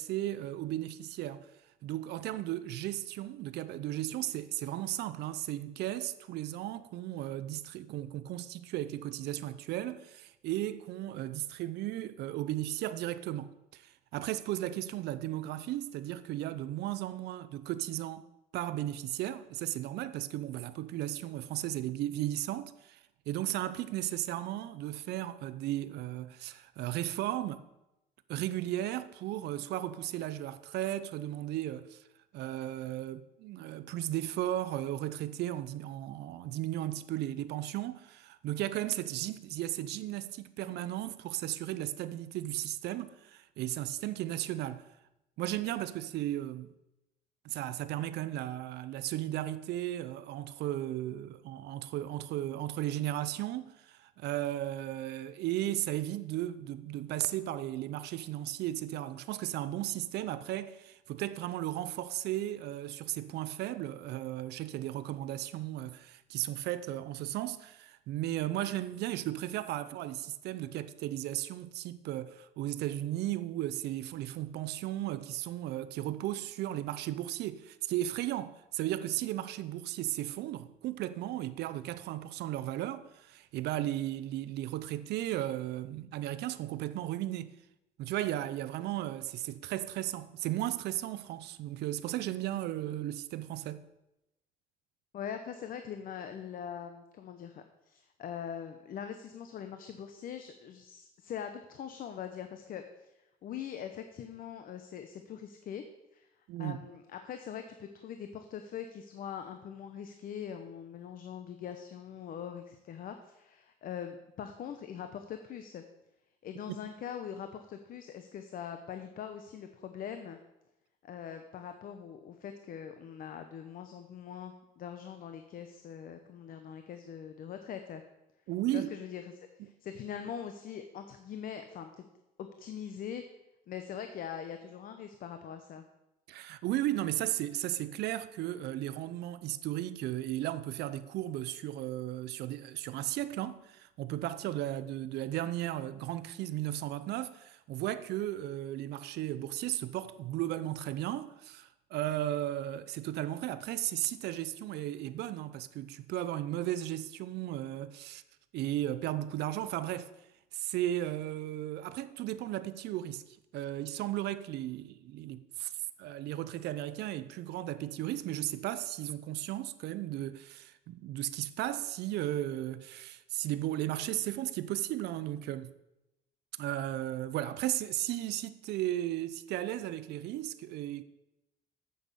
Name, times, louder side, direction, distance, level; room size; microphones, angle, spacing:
voice 1, 0.0-1.5 1.8-18.2 18.5-23.0 23.3-27.6 28.3-32.0 32.3-44.8 45.4-46.7 47.4-87.5 88.0-93.9 106.5-106.8 128.5-128.9 136.3-158.2 158.5-160.1 160.5-165.7 166.0-175.7 176.6-181.0, right 14 dB, 80° right, 0.7 m, -35 dB
voice 2, 95.1-103.1 103.4-105.8 106.1-106.3 106.6-115.8 116.4-120.4 121.0-128.0 128.7-129.2 129.6-132.0 132.4-133.2 133.7-135.8, left 8 dB, 55° left, 0.9 m, -42 dB
9.1 x 7.9 x 6.9 m
cardioid pair, 110°, 17 cm